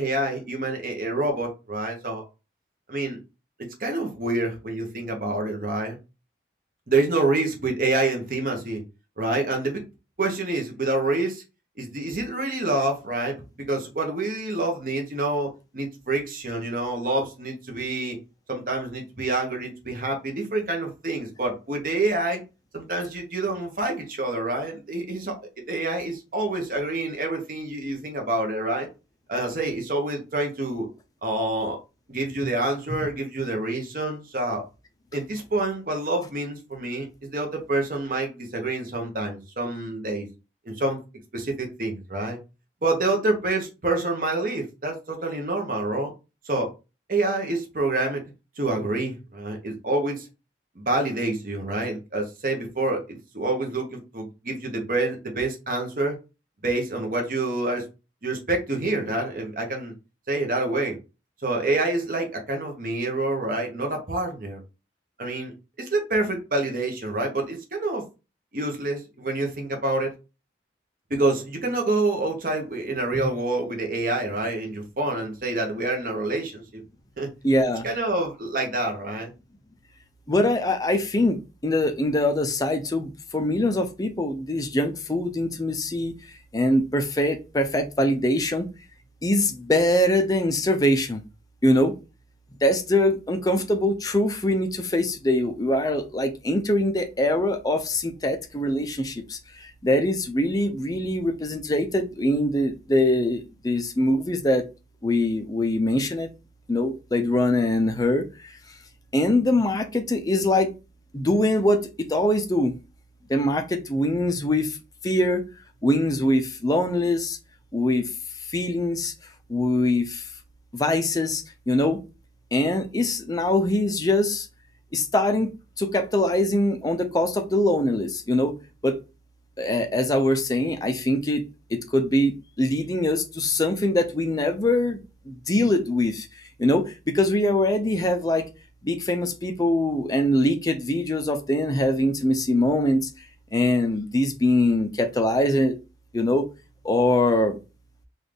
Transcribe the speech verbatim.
A I, human, a, a robot, right? So, I mean, it's kind of weird when you think about it, right? There is no risk with A I intimacy, right? And the big question is, without risk, is the, is it really love, right? Because what we love needs, you know, needs friction, you know, love needs to be sometimes needs to be anger, needs to be happy, different kind of things. But with the A I, sometimes you, you don't fight each other, right? It's, the A I is always agreeing everything you, you think about it, right? As I say, it's always trying to uh, give you the answer, give you the reason. So at this point, what love means for me is the other person might disagree in sometimes, some days, in some specific things, right? But the other pers- person might leave. That's totally normal, right? So A I is programmed to agree, right? It always validates you, right? As I said before, it's always looking to give you the best, the best answer based on what you are you expect to hear. That if I can say it that way. So A I is like a kind of mirror, right? Not a partner. I mean, it's the perfect validation, right? But it's kind of useless when you think about it because you cannot go outside wi- in a real world with the A I, right, in your phone and say that we are in a relationship. It's Yeah. kind of like that, right? But I, I I think in the in the other side too, for millions of people, this junk food intimacy and perfect perfect validation is better than starvation. You know, that's the uncomfortable truth we need to face today. We are like entering the era of synthetic relationships that is really really represented in the the these movies that we we mentioned. You know, Blade Runner and Her, and the market is like doing what it always do. The market wins with fear, wins with loneliness, with feelings, with vices, you know. And it's now he's just starting to capitalizing on the cost of the loneliness, you know. But a- as I was saying, I think it, it could be leading us to something that we never dealt with, you know, because we already have like big famous people and leaked videos of them having intimacy moments and this being capitalized, you know, or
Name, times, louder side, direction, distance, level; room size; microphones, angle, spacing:
voice 1, 0.0-2.2 2.9-3.2 3.8-6.0 6.9-8.8 9.2-9.8 10.2-11.4 11.8-13.4 13.7-18.2 18.5-22.4 22.7-25.4 25.7-28.9 29.3-30.9 31.2-31.8 32.1-34.6 35.1-37.1 37.3-40.3 40.7-41.0 41.3-42.4 42.8-46.1 46.4-46.7 47.1-48.2 48.6-50.3 50.7-56.2 56.6-57.9 58.2-59.9 60.3-61.0 61.4-64.6 65.2-65.5 65.8-68.0 68.5-70.1 71.1-76.8 77.2-77.3 77.8-79.3, right 2 dB, 50° right, 1.1 m, -27 dB
voice 2, 77.4-77.9 80.3-86.1 86.5-88.7 89.2-91.2 91.6-91.9 92.6-104.7 105.0-106.3 106.7-108.6 109.1-110.7 111.1-112.8 113.3-114.8 115.0-115.4 115.8-117.4 117.7-118.1 118.4-119.1 119.5-120.3 120.7-122.0 122.5-124.5 124.9-125.5 125.8-128.5 128.8-129.0 129.6-131.4 131.7-138.4 138.8-143.1 143.5-145.8 146.1-146.5 146.8-147.6, left 1 dB, 20° left, 0.5 m, -23 dB
4.0 x 2.5 x 3.4 m
head